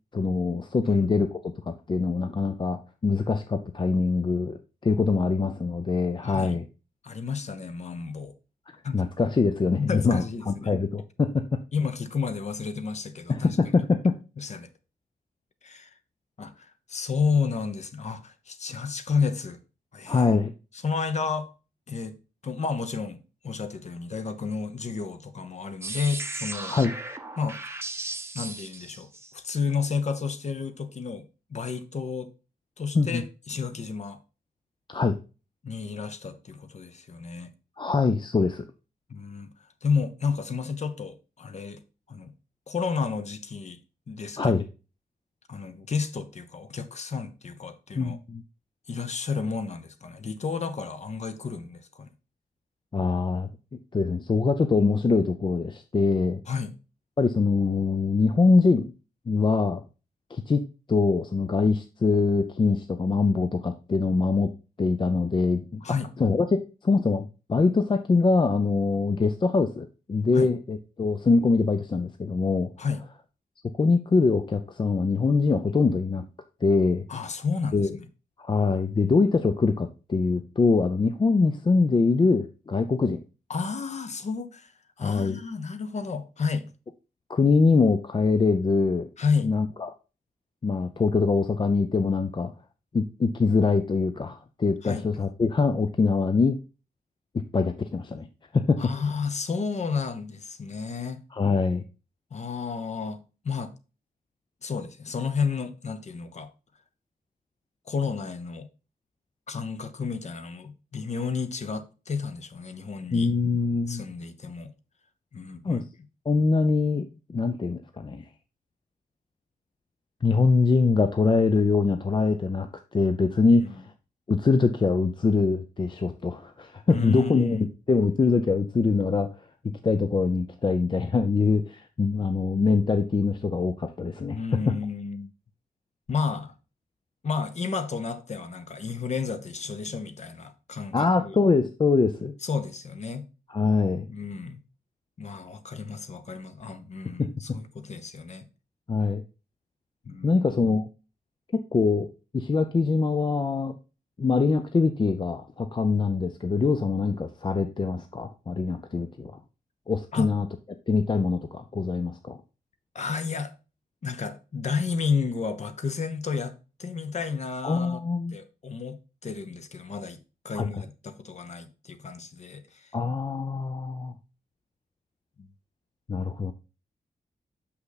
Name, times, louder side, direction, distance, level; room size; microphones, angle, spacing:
voice 1, 0.1-4.6 4.8-6.6 8.9-11.4 13.3-14.1 20.1-20.5 26.7-26.9 32.9-33.2 34.9-35.2 37.8-38.6 44.4-44.6 47.9-48.4 52.9-53.5 53.9-56.4 57.2-58.9 59.3-59.8 60.3-60.6 60.9-64.5 64.8-65.8 66.2-72.7 73.8-76.2 76.6-77.0 77.7-77.9 78.4-83.2 85.0-85.4 87.3-89.1 89.4-89.9 90.6-92.5 92.9-96.6 97.5-98.3 98.5-98.8 101.3-101.8 113.1-114.0 115.6-115.8 116.3-118.2 120.2-122.7 122.9-123.6 124.3-127.6 127.9-129.3 129.6-134.7 140.9-142.3 143.5-144.1 147.2-147.3 148.9-149.2 150.2-150.9 151.5-153.8 154.2-159.3 159.9-160.5 160.9-162.4 167.6-168.4 170.5-170.7 172.9-174.1 176.1-176.5, left 4 dB, 30° left, 0.5 m, -23 dB
voice 2, 6.2-6.6 7.0-8.3 8.8-9.0 9.8-10.7 11.7-13.6 14.4-14.7 15.6-15.9 16.4-19.6 19.9-20.3 20.8-21.5 21.9-22.2 22.4-26.8 27.4-27.7 28.3-32.3 32.8-34.2 35.6-37.5 39.1-39.5 39.8-41.8 42.1-42.3 42.7-43.8 44.1-44.7 45.5-48.2 48.9-52.1 56.5-56.7 65.8-66.1 70.3-70.5 72.8-73.0 77.1-78.1 83.5-84.7 85.0-86.6 89.2-89.5 94.8-95.1 98.8-101.2 102.3-103.7 104.6-106.5 107.9-108.7 109.5-113.3 113.9-114.7 115.3-115.9 123.5-123.6 126.9-127.7 134.3-135.3 136.1-136.5 137.2-141.3 142.4-143.3 144.1-144.6 145.2-148.5 150.1-150.5 160.1-160.3 162.9-163.5 164.0-166.5 166.8-168.0 168.3-170.2 170.4-172.9, left 5 dB, 45° left, 0.9 m, -31 dB
sound 1, 25.8-29.6, right 2 dB, 15° right, 0.7 m, -36 dB
6.7 x 5.7 x 4.0 m
wide cardioid pair, 160°, 16 cm